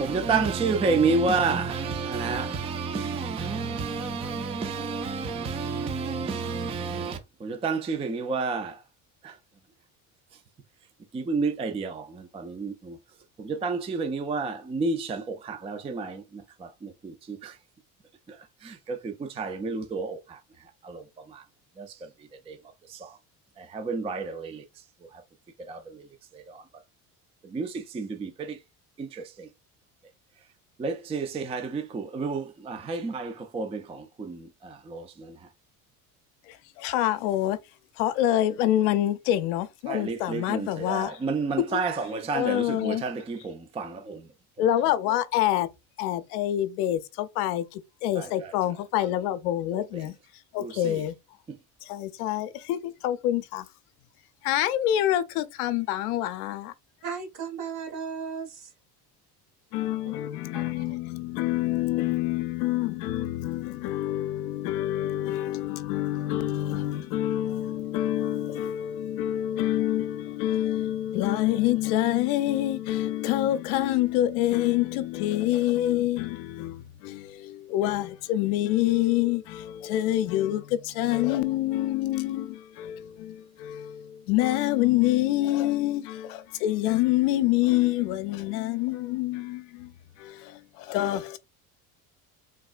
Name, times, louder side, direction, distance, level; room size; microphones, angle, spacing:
voice 1, 0.0-8.8 9.2-9.3 11.1-13.0 13.4-17.5 18.6-20.4 20.8-21.4 21.8-21.9 22.5-22.6 22.9-23.1 23.6-24.6 25.7-26.0 26.3-26.6 27.5-28.6 29.0-29.5 30.8-35.3 39.9-44.2 48.2-48.3 49.7-49.8 50.6-51.0, right 4 dB, 15° right, 0.4 m, -30 dB
voice 2, 36.5-37.6 38.0-41.2 41.6-41.8 42.3-43.1 44.6-45.7 46.0-50.2 50.5-51.1 51.8-53.7 54.4-56.7 59.7-89.9 90.2-91.4, left 13 dB, 85° left, 0.6 m, -26 dB
voice 3, 57.0-58.7 60.5-61.0, right 6 dB, 60° right, 1.5 m, -36 dB
3.5 x 2.1 x 2.4 m
supercardioid pair, 90°, 43 cm